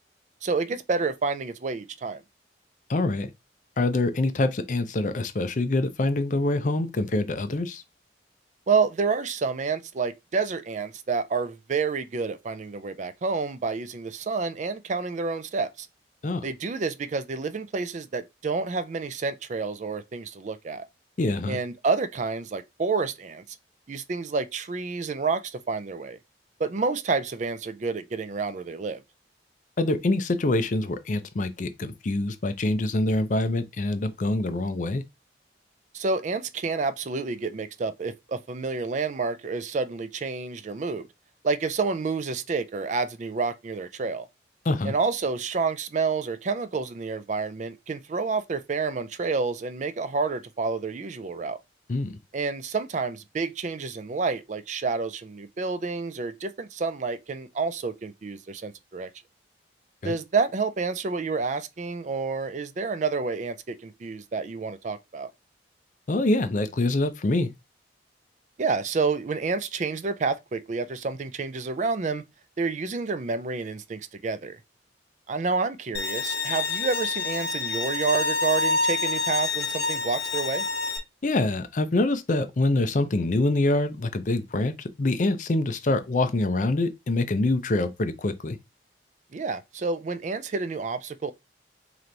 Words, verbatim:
So it gets better at finding its way each time. All right. Are there any types of ants that are especially good at finding their way home compared to others? Well, there are some ants, like desert ants, that are very good at finding their way back home by using the sun and counting their own steps. They Oh, do this because they live in places that don't have many scent trails or things to look at. yeah, huh? And other kinds, like forest ants, use things like trees and rocks to find their way. But most types of ants are good at getting around where they live. Are there any situations where ants might get confused by changes in their environment and end up going the wrong way? So ants can absolutely get mixed up if a familiar landmark is suddenly changed or moved, like if someone moves a stick or adds a new rock near their trail. Uh huh. And also, strong smells or chemicals in the environment can throw off their pheromone trails and make it harder to follow their usual route. Hmm. And sometimes big changes in light, like shadows from new buildings or different sunlight, can also confuse their sense of direction. Okay. Does that help answer what you were asking, or is there another way ants get confused that you want to talk about? Oh, yeah, that clears it up for me. Yeah, so when ants change their path quickly after something changes around them, they're using their memory and instincts together. Uh, now I'm curious, have you ever seen ants in your yard or garden take a new path when something blocks their way? Yeah, I've noticed that when there's something new in the yard, like a big branch, the ants seem to start walking around it and make a new trail pretty quickly. Yeah, so when ants hit a new obstacle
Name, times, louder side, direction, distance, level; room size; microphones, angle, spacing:
voice 1, 0.4-2.2 8.7-15.9 16.4-20.9 21.5-23.4 23.9-26.2 26.6-29.0 35.9-41.1 41.4-44.3 44.8-51.6 52.3-59.1 60.0-65.3 68.6-72.2 72.6-74.6 75.3-80.7 89.3-91.3, right 4 dB, 40° right, 0.4 m, -29 dB
voice 2, 2.9-3.3 3.8-7.8 16.2-16.4 21.2-21.6 29.8-35.0 44.6-44.9 51.9-52.2 60.0-60.1 66.1-67.5 81.2-88.6, left 2 dB, 45° left, 0.5 m, -25 dB
Bowed string instrument, 75.9-81.0, left 3 dB, 60° left, 0.9 m, -27 dB
3.2 x 3.0 x 3.8 m
head